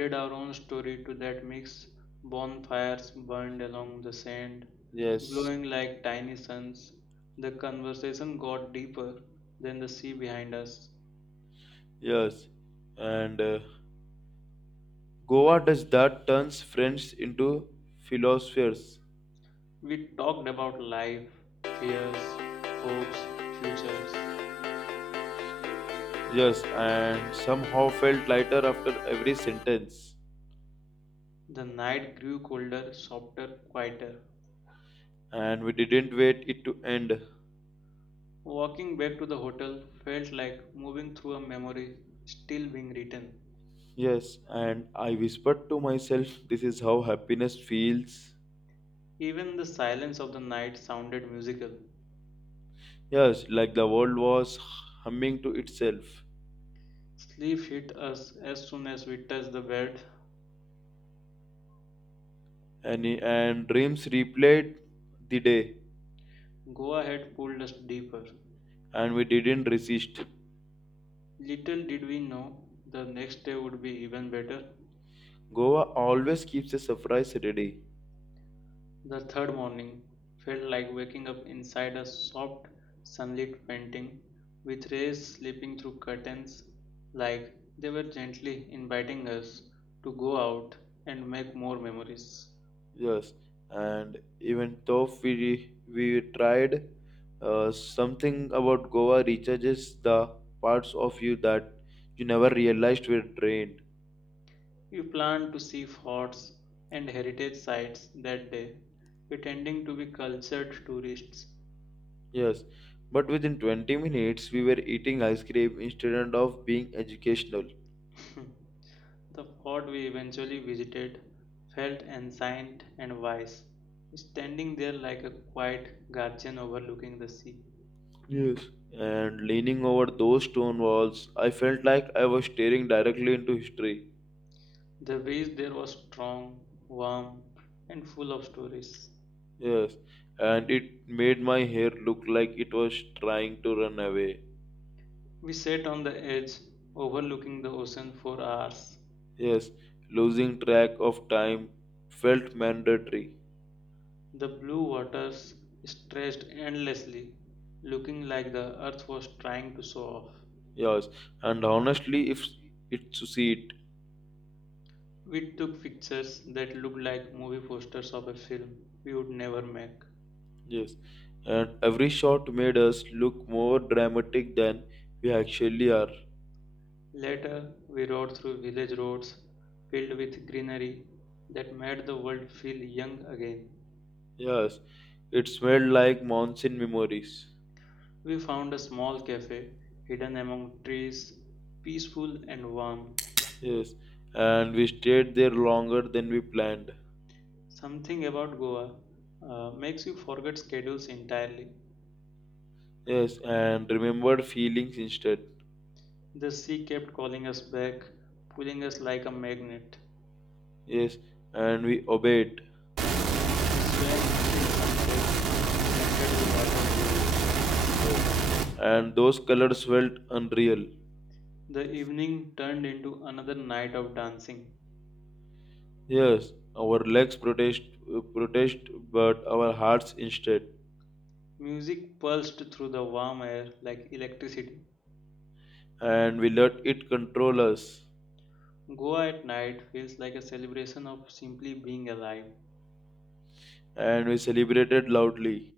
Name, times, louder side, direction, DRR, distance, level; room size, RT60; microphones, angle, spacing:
voice 1, 0.0-1.9 2.2-4.6 5.2-6.9 7.4-9.2 9.6-10.9 19.8-21.4 21.7-22.4 22.8-23.3 23.5-24.3 31.5-34.2 38.4-41.9 42.3-43.3 49.2-51.8 57.4-60.2 66.3-68.3 71.4-72.5 72.9-74.7 79.0-80.0 80.4-82.6 83.0-84.2 84.6-86.6 87.1-87.5 87.8-89.6 90.0-90.8 91.1-92.5 104.9-106.5 106.9-108.7 109.3-111.4 118.1-118.5 118.8-121.2 121.7-123.6 124.1-127.6 134.6-134.7 135.0-136.6 136.9-139.1 145.4-146.6 146.9-149.0 154.3-155.5 155.8-157.3 157.8-160.4 165.3-168.7 169.0-169.9 177.1-179.4 179.9-181.0 181.5-183.7 187.8-189.7 190.1-191.3 191.8-193.1 197.7-199.0 199.4-201.7 206.3-208.1 208.5-209.8 213.7-215.3 216.0-217.4 221.7-224.7 231.6-234.8 238.9-242.5, left 8 dB, 70° left, 5 dB, 2.2 m, -36 dB
voice 2, 4.9-5.4 12.0-12.3 13.0-13.6 15.3-17.6 18.1-18.8 26.3-29.9 35.3-37.2 44.0-44.2 44.5-48.0 53.1-56.0 62.8-64.7 65.3-65.7 68.9-70.2 75.5-77.7 93.0-93.2 93.7-95.6 95.9-96.8 97.4-100.3 100.6-101.6 102.2-103.7 112.3-112.5 113.1-117.7 128.3-128.6 128.9-134.0 139.6-139.9 140.4-140.8 141.1-144.3 149.4-149.6 150.1-151.7 152.2-153.3 160.8-161.0 161.4-162.5 163.1-163.6 170.7-170.9 171.5-174.8 175.2-176.1 184.4-184.7 185.3-187.4 193.6-193.8 194.3-196.8 203.1-205.4 210.9-211.1 211.5-212.5 218.0-218.2 218.8-220.9 226.1-226.4 226.8-227.8 228.1-228.7 229.1-230.6 236.0-237.8 244.0-245.6, equal, ahead, 13 dB, 0.9 m, -26 dB
sound 1, 21.6-29.6, left 12 dB, 90° left, 0.7 m, -36 dB
sound 2, 189.1-197.0, right 2 dB, 25° right, 4.1 m, -44 dB
sound 3, 213.0-218.6, right 4 dB, 75° right, 2.7 m, -26 dB
15.0 x 9.4 x 6.2 m, 0.43 s
cardioid pair, 90°, 0 cm